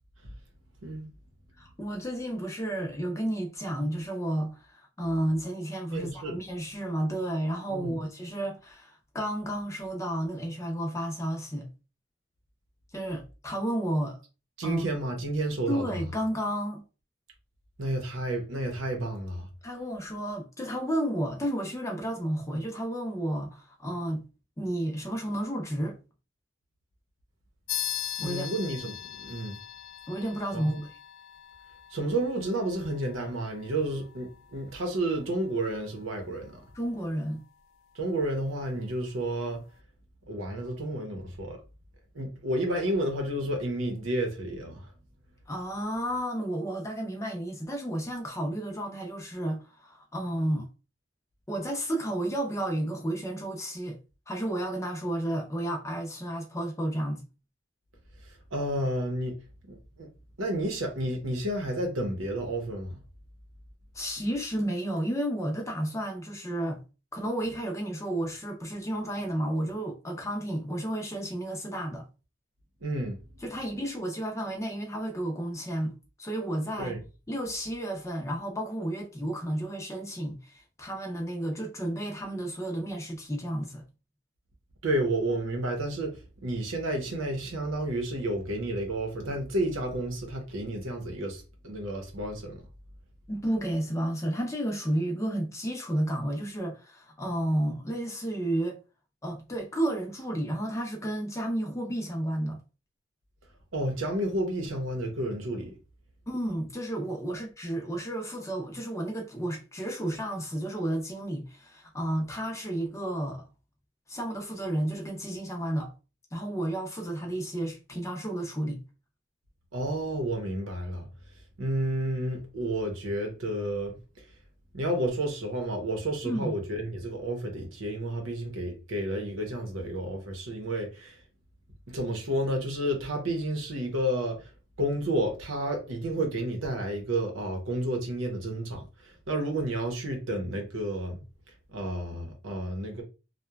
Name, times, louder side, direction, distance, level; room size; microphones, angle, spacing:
voice 1, 1.6-11.7 12.9-14.2 14.6-14.8 15.7-16.8 19.6-24.2 24.6-26.0 28.2-28.5 30.1-30.9 36.7-37.4 45.5-50.7 51.5-54.0 54.3-57.2 63.9-66.8 67.1-72.1 73.4-76.9 77.3-83.8 93.3-98.8 99.2-102.6 106.3-113.4 114.1-115.9 116.3-118.8 126.2-126.5, right 1 dB, 15° left, 0.5 m, -32 dB
voice 2, 5.9-6.4 7.7-8.0 14.6-16.0 17.8-19.5 28.2-29.6 30.5-30.8 31.9-36.6 37.9-39.6 40.3-41.6 42.1-44.9 58.5-59.4 59.7-60.1 60.4-63.0 72.8-73.2 76.8-77.0 84.8-92.6 103.7-105.8 119.7-121.1 121.6-124.0 124.7-131.2 131.9-134.5 134.8-141.2 141.7-143.0, right 1 dB, 85° right, 0.8 m, -31 dB
sound 1, 27.7-37.6, left 10 dB, 90° left, 0.3 m, -41 dB
2.9 x 2.2 x 2.2 m
head